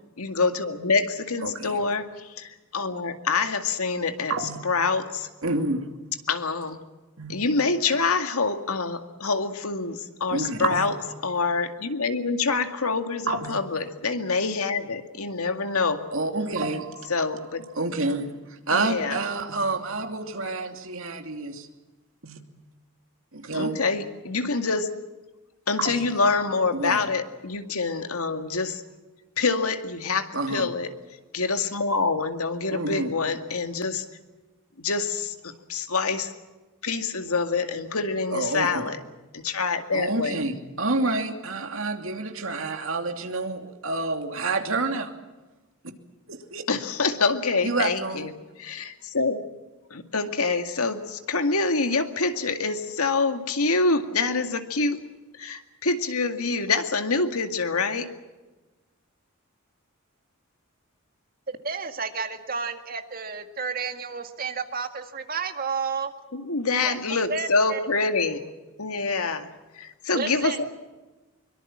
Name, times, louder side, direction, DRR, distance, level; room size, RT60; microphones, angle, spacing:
voice 1, 0.2-5.3 6.3-6.8 7.3-11.0 11.2-16.0 17.1-17.7 18.7-19.2 23.5-24.9 25.7-28.8 29.4-30.9 31.3-34.1 34.8-36.3 36.8-39.0 39.3-40.4 46.7-49.4 49.9-55.0 55.3-58.1 66.3-68.5 68.8-70.7, left 4 dB, 85° left, 7 dB, 2.1 m, -26 dB
voice 2, 1.4-1.8 4.3-4.7 5.4-5.9 7.2-7.3 10.3-11.0 13.3-13.6 16.1-17.2 17.8-21.7 22.2-22.4 23.3-23.8 25.8-26.0 26.7-27.0 30.3-30.7 32.7-33.1 38.3-38.7 39.9-45.1 46.3-46.6 47.6-48.3, right 3 dB, 65° right, 5 dB, 2.7 m, -28 dB
voice 3, 61.5-66.1 66.8-67.0 67.3-67.8 70.1-70.7, right 5 dB, 40° right, 7 dB, 1.9 m, -31 dB
23.5 x 23.0 x 7.4 m, 1.2 s
head